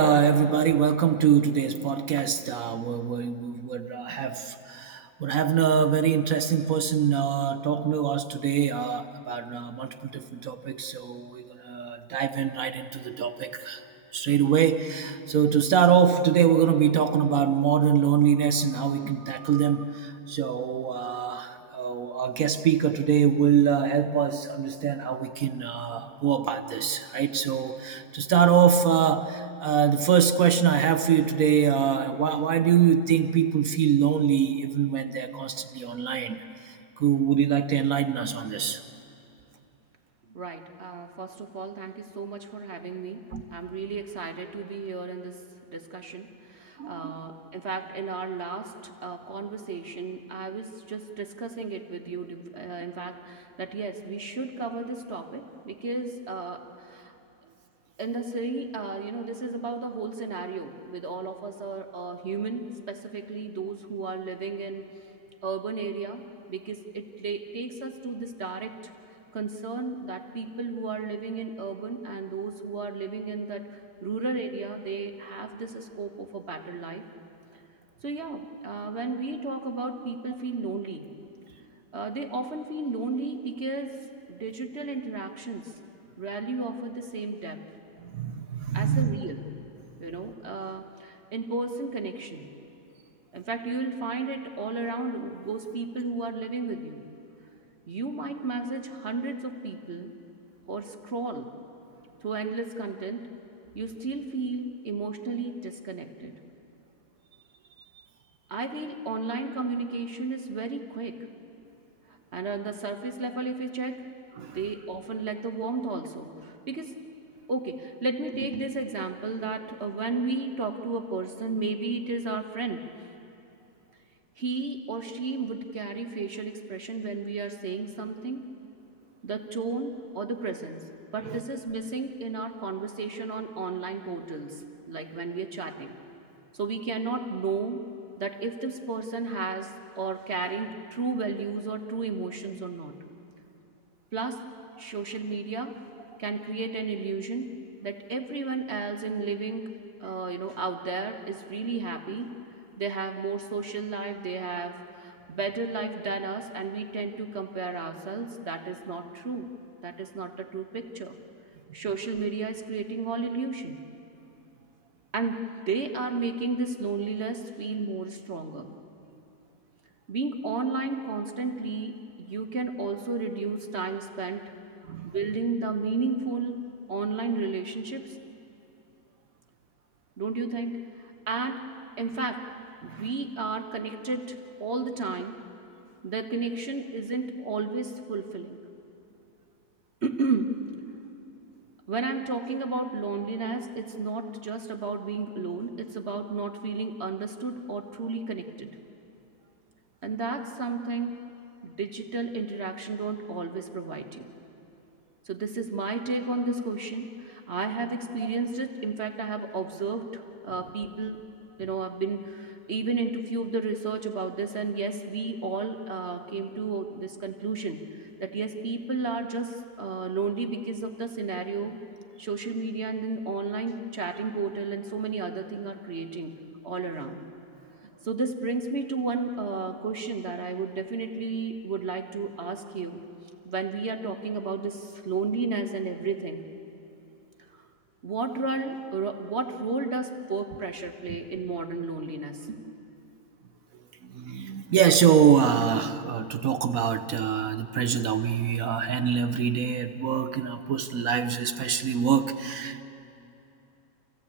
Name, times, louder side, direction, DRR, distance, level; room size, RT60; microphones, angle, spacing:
voice 1, 0.0-13.8 14.1-36.4 37.0-38.8 43.3-43.4 46.8-47.1 88.0-89.1 114.4-114.6 131.3-131.4 174.9-175.1 182.9-183.0 244.1-252.8, right 8 dB, 65° right, 9 dB, 1.2 m, -24 dB
voice 2, 40.3-43.2 43.5-45.4 45.7-57.1 58.0-64.8 65.4-66.2 66.5-68.9 69.3-77.0 78.0-81.1 81.9-84.0 84.3-85.7 86.2-87.6 88.7-89.4 90.0-92.5 93.3-97.1 97.9-100.1 100.7-101.5 102.2-103.3 103.7-106.3 108.5-111.2 112.3-114.0 114.4-116.9 117.5-122.8 124.4-128.5 129.2-135.9 136.6-137.8 138.2-143.0 144.1-144.4 144.8-145.8 146.2-147.5 147.8-149.7 150.0-152.3 152.8-159.5 159.8-161.1 161.7-163.8 165.1-168.7 170.1-174.5 175.0-176.6 176.9-178.2 180.2-181.6 182.0-182.5 182.8-185.4 186.0-188.6 190.0-190.6 191.9-198.8 200.0-201.1 201.6-204.3 205.2-211.2 211.6-221.8 222.2-227.2 227.8-233.0 233.4-236.5 237.5-237.6 238.0-242.6, right 4 dB, 45° right, 5 dB, 1.5 m, -33 dB
28.0 x 16.0 x 8.5 m, 2.8 s
omnidirectional pair, 1.7 m